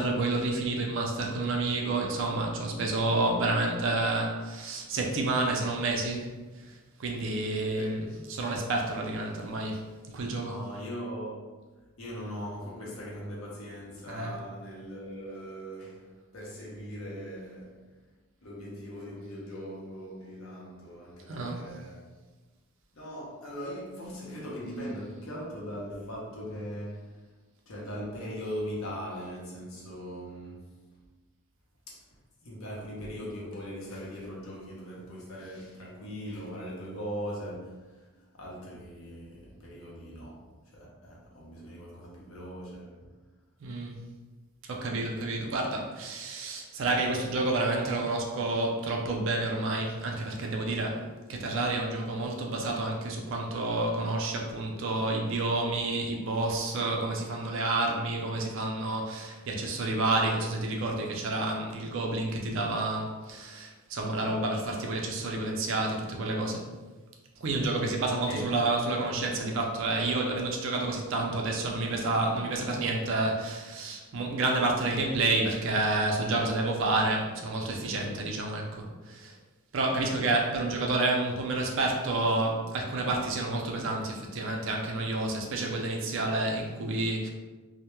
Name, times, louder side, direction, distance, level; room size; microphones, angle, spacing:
voice 1, 0.0-6.3 6.6-6.7 7.0-9.8 10.1-10.6 14.1-14.4 21.3-21.6 43.6-44.0 44.7-51.0 51.3-66.6 67.4-79.4 79.7-87.3, right 2 dB, 60° right, 0.4 m, -29 dB
voice 2, 7.5-8.2 10.4-11.4 12.0-17.8 18.4-22.1 22.9-27.2 27.7-30.8 31.9-32.1 32.4-38.1 38.3-43.0 68.3-68.5, equal, 65° left, 0.7 m, -40 dB
2.2 x 2.1 x 3.0 m
head